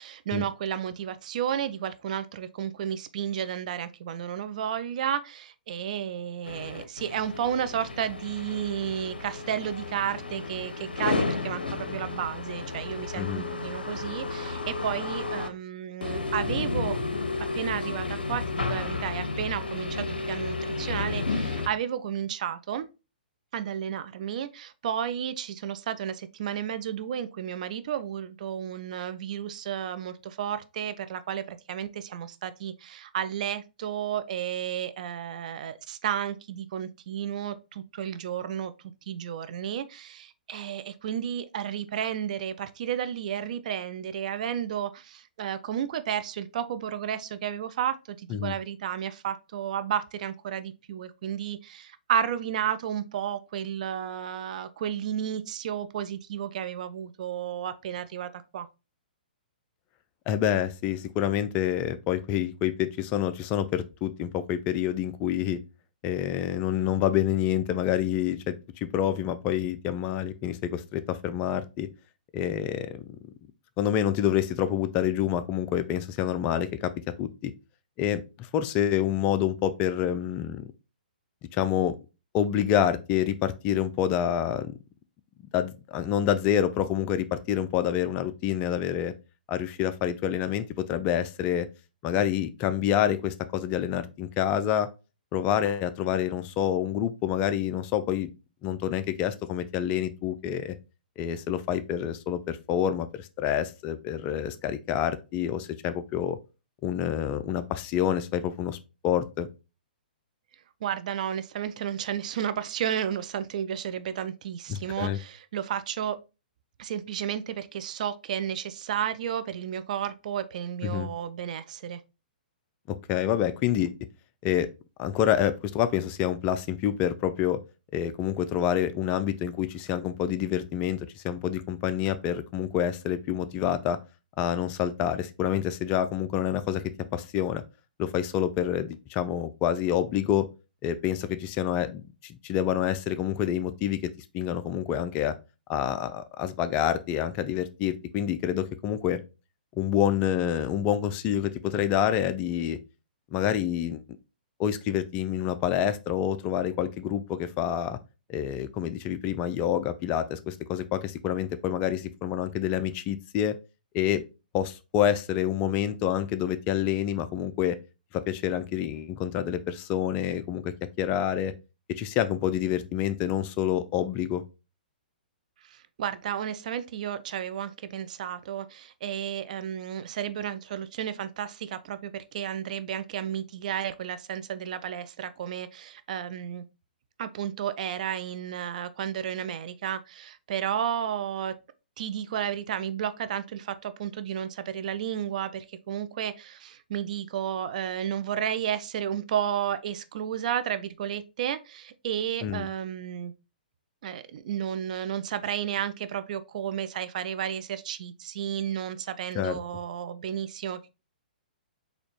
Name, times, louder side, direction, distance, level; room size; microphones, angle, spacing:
voice 1, 0.0-17.0 17.4-22.9 23.5-38.7 39.1-58.7 110.8-116.2 116.8-122.0 175.6-186.6 187.2-191.5 192.0-203.3 204.0-210.9, right 9 dB, 50° right, 0.4 m, -32 dB
sound 1, 6.4-15.5 16.0-21.7, left 3 dB, 85° left, 0.6 m, -32 dB
voice 2, 60.3-65.6 66.0-71.9 72.3-73.0 73.8-76.9 77.2-77.5 78.0-80.6 81.5-82.0 82.3-84.8 85.5-89.1 89.5-91.7 92.0-94.9 95.3-98.3 98.6-100.8 101.2-106.4 106.8-108.8 109.0-109.5 114.7-115.2 120.8-121.1 122.9-123.9 124.4-124.7 125.0-127.6 127.9-134.0 134.4-136.8 137.1-137.6 138.0-140.5 140.8-144.0 144.3-145.4 145.7-149.2 149.8-152.8 153.3-154.0 154.6-158.0 158.3-163.5 163.9-164.2 164.5-167.8 168.1-171.5 171.9-174.4 202.4-202.7 209.3-209.6, left 10 dB, 30° left, 0.4 m, -27 dB
4.1 x 2.9 x 3.0 m
figure-of-eight pair, 120°, 5 cm